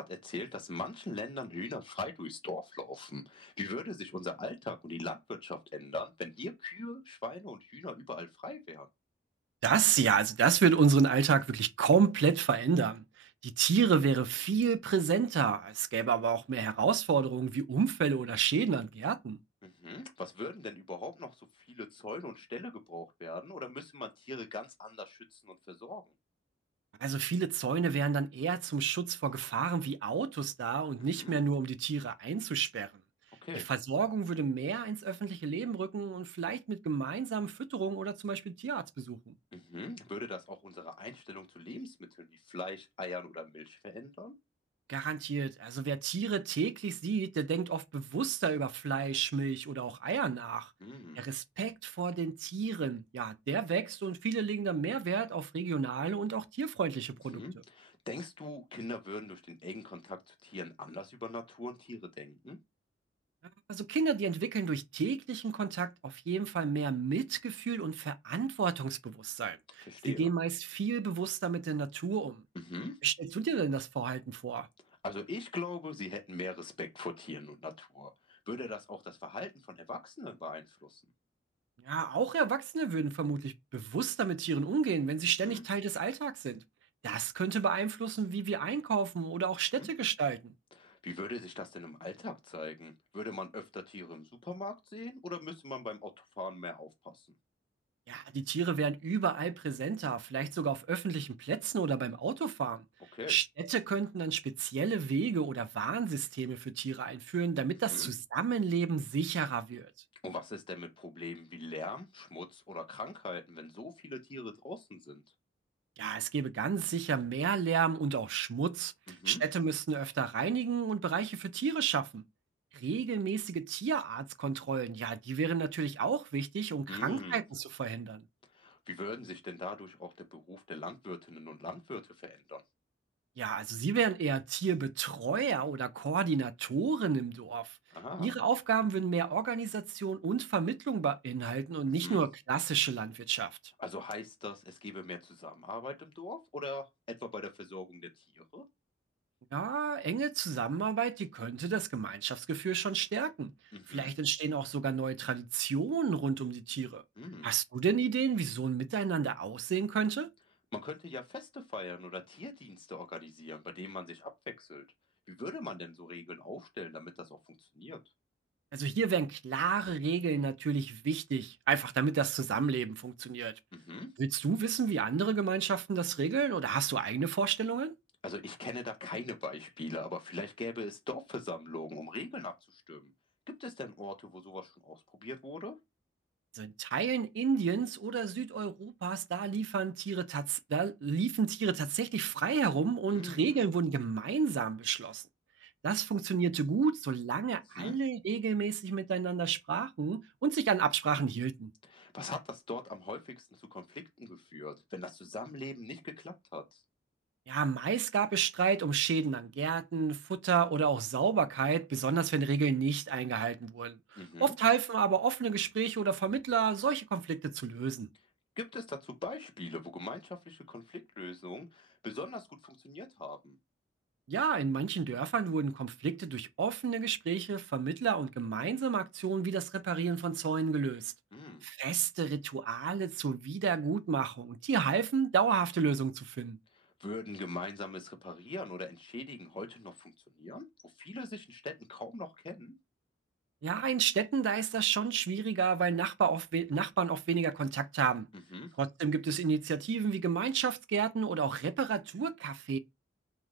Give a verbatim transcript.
hat erzählt, dass in manchen Ländern Hühner frei durchs Dorf laufen. Wie würde sich unser Alltag und die Landwirtschaft ändern, wenn hier Kühe, Schweine und Hühner überall frei wären? Das ja, also das würde unseren Alltag wirklich komplett verändern. Die Tiere wäre viel präsenter. Es gäbe aber auch mehr Herausforderungen wie Unfälle oder Schäden an Gärten. Mhm. Was würden denn überhaupt noch so viele Zäune und Ställe gebraucht werden? Oder müsste man Tiere ganz anders schützen und versorgen? Also viele Zäune wären dann eher zum Schutz vor Gefahren wie Autos da und nicht Mhm. mehr nur um die Tiere einzusperren. Die Okay. Versorgung würde mehr ins öffentliche Leben rücken und vielleicht mit gemeinsamen Fütterung oder zum Beispiel Tierarztbesuchen. Mhm. Würde das auch unsere Einstellung zu Lebensmitteln wie Fleisch, Eiern oder Milch verändern? Garantiert. Also wer Tiere täglich sieht, der denkt oft bewusster über Fleisch, Milch oder auch Eier nach. Der Mhm. Respekt vor den Tieren, ja, der wächst und viele legen da mehr Wert auf regionale und auch tierfreundliche Mhm. Produkte. Denkst du, Kinder würden durch den engen Kontakt zu Tieren anders über Natur und Tiere denken? Also Kinder, die entwickeln durch täglichen Kontakt auf jeden Fall mehr Mitgefühl und Verantwortungsbewusstsein. Sie gehen Verstehe. meist viel bewusster mit der Natur um. Mhm. Wie stellst du dir denn das Verhalten vor? Also ich glaube, sie hätten mehr Respekt vor Tieren und Natur. Würde das auch das Verhalten von Erwachsenen beeinflussen? Ja, auch Erwachsene würden vermutlich bewusster mit Tieren umgehen, wenn sie ständig Mhm. Teil des Alltags sind. Das könnte beeinflussen, wie wir einkaufen oder auch Mhm. Städte gestalten. Wie würde sich das denn im Alltag zeigen? Würde man öfter Tiere im Supermarkt sehen oder müsste man beim Autofahren mehr aufpassen? Ja, die Tiere wären überall präsenter, vielleicht sogar auf öffentlichen Plätzen oder beim Autofahren. Okay. Städte könnten dann spezielle Wege oder Warnsysteme für Tiere einführen, damit das Mhm. Zusammenleben sicherer wird. Und was ist denn mit Problemen wie Lärm, Schmutz oder Krankheiten, wenn so viele Tiere draußen sind? Ja, es gäbe ganz sicher mehr Lärm und auch Schmutz. Mhm. Städte müssten öfter reinigen und Bereiche für Tiere schaffen. Regelmäßige Tierarztkontrollen, ja, die wären natürlich auch wichtig, um Mhm. Krankheiten zu verhindern. Wie würden sich denn dadurch auch der Beruf der Landwirtinnen und Landwirte verändern? Ja, also sie wären eher Tierbetreuer oder Koordinatoren im Dorf. Aha. Ihre Aufgaben würden mehr Organisation und Vermittlung beinhalten und nicht Mhm. nur klassische Landwirtschaft. Also heißt das, es gäbe mehr Zusammenarbeit im Dorf oder etwa bei der Versorgung der Tiere? Ja, enge Zusammenarbeit, die könnte das Gemeinschaftsgefühl schon stärken. Mhm. Vielleicht entstehen auch sogar neue Traditionen rund um die Tiere. Mhm. Hast du denn Ideen, wie so ein Miteinander aussehen könnte? Man könnte ja Feste feiern oder Tierdienste organisieren, bei denen man sich abwechselt. Wie würde man denn so Regeln aufstellen, damit das auch funktioniert? Also hier wären klare Regeln natürlich wichtig, einfach damit das Zusammenleben funktioniert. Mhm. Willst du wissen, wie andere Gemeinschaften das regeln oder hast du eigene Vorstellungen? Also ich kenne da keine Beispiele, aber vielleicht gäbe es Dorfversammlungen, um Regeln abzustimmen. Gibt es denn Orte, wo sowas schon ausprobiert wurde? Also in Teilen Indiens oder Südeuropas, da liefern Tiere tats da liefen Tiere tatsächlich frei herum und Mhm. Regeln wurden gemeinsam beschlossen. Das funktionierte gut, solange Mhm. alle regelmäßig miteinander sprachen und sich an Absprachen hielten. Was hat das dort am häufigsten zu Konflikten geführt, wenn das Zusammenleben nicht geklappt hat? Ja, meist gab es Streit um Schäden an Gärten, Futter oder auch Sauberkeit, besonders wenn Regeln nicht eingehalten wurden. Mhm. Oft halfen aber offene Gespräche oder Vermittler, solche Konflikte zu lösen. Gibt es dazu Beispiele, wo gemeinschaftliche Konfliktlösungen besonders gut funktioniert haben? Ja, in manchen Dörfern wurden Konflikte durch offene Gespräche, Vermittler und gemeinsame Aktionen wie das Reparieren von Zäunen gelöst. Hm. Feste Rituale zur Wiedergutmachung, die halfen, dauerhafte Lösungen zu finden. Würden gemeinsames Reparieren oder Entschädigen heute noch funktionieren, wo viele sich in Städten kaum noch kennen? Ja, in Städten, da ist das schon schwieriger, weil Nachbar oft, we- Nachbarn oft weniger Kontakt haben. Mhm. Trotzdem gibt es Initiativen wie Gemeinschaftsgärten oder auch Reparaturcafés.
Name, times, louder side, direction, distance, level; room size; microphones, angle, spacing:
voice 1, 0.0-8.9 19.6-26.0 31.2-31.4 33.4-33.7 39.5-44.3 50.8-51.2 57.3-62.6 69.8-70.3 72.5-73.0 75.0-79.5 79.8-81.0 85.4-85.6 89.7-89.9 90.8-97.3 103.1-103.4 107.9-108.1 110.2-115.2 119.1-119.4 126.9-127.4 128.5-132.6 137.9-138.3 141.9-142.2 143.8-148.7 153.7-154.1 157.2-157.5 160.7-164.8 165.3-168.0 173.7-174.1 178.2-183.1 183.5-185.8 193.1-193.6 197.8-198.0 201.9-206.8 214.2-214.6 218.6-223.6 231.3-231.7 237.0-240.1 240.4-240.7 241.0-242.8 248.3-248.7, left 2 dB, 30° left, 0.5 m, -42 dB
voice 2, 9.6-19.4 27.0-32.9 33.5-39.3 44.9-50.7 51.2-57.4 63.7-72.4 73.0-74.7 81.8-86.6 87.0-90.5 98.1-102.8 103.3-109.9 116.0-118.9 119.3-122.2 122.7-128.2 133.4-137.7 138.2-143.5 149.5-153.5 153.9-157.0 157.4-160.3 168.7-173.5 174.2-177.9 186.6-195.2 195.8-201.7 207.5-218.1 224.3-231.1 231.6-236.6 243.6-248.3 248.8-252.8, right 6 dB, 80° right, 0.3 m, -31 dB
3.2 x 2.4 x 2.4 m
head